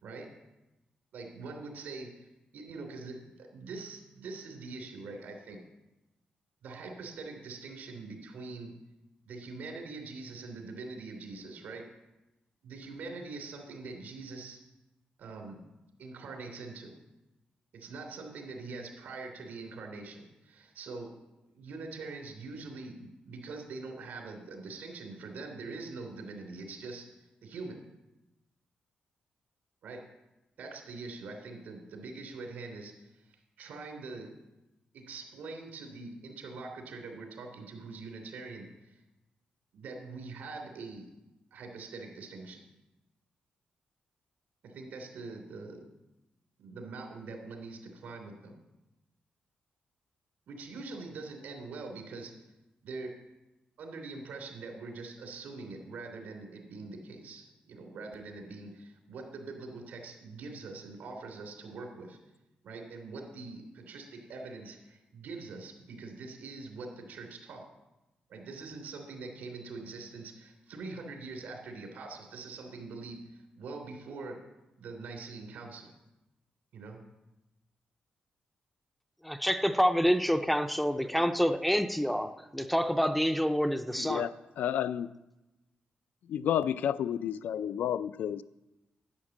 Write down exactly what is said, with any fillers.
right? Like one would say, you, you know, because this this is the issue, right? I think the hypostatic distinction between the humanity of Jesus and the divinity of Jesus, right? The humanity is something that Jesus um, incarnates into. It's not something that he has prior to the incarnation. So Unitarians usually, because they don't have a, a distinction, for them there is no divinity. It's just the human, right? That's the issue. I think the, the big issue at hand is trying to explain to the interlocutor that we're talking to who's Unitarian that we have a hypostatic distinction. I think that's the the the mountain that one needs to climb with them, which usually doesn't end well because they're under the impression that we're just assuming it rather than it being the case, you know, rather than it being what the biblical text gives us and offers us to work with, right? And what the patristic evidence gives us, because this is what the church taught, right? This isn't something that came into existence three hundred years after the apostles. This is something believed well before the Nicene Council, you know? Uh, check the Providential Council, the Council of Antioch. They talk about the angel of the Lord as the Son. Yeah, uh, and you've got to be careful with these guys as well, because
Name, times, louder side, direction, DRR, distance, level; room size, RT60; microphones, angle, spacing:
voice 1, 1.1-2.3 2.5-5.6 6.6-8.7 9.2-11.8 12.6-14.6 15.2-15.6 16.0-17.0 17.7-21.1 21.5-27.1 27.4-27.8 29.8-30.0 30.6-34.3 34.9-39.0 39.7-41.1 41.5-42.6 44.6-45.8 46.6-48.5 50.5-52.3 52.8-53.1 53.8-62.2 62.6-67.6 68.3-74.4 74.8-75.9 76.7-77.0, right 3 dB, 80° right, 3 dB, 3.2 m, -43 dB
voice 2, 79.2-84.3, equal, ahead, 8 dB, 0.5 m, -27 dB
voice 3, 84.0-85.1 86.3-88.4, left 9 dB, 80° left, 14 dB, 0.5 m, -31 dB
11.5 x 9.6 x 7.3 m, 0.99 s
wide cardioid pair, 160°, 3 cm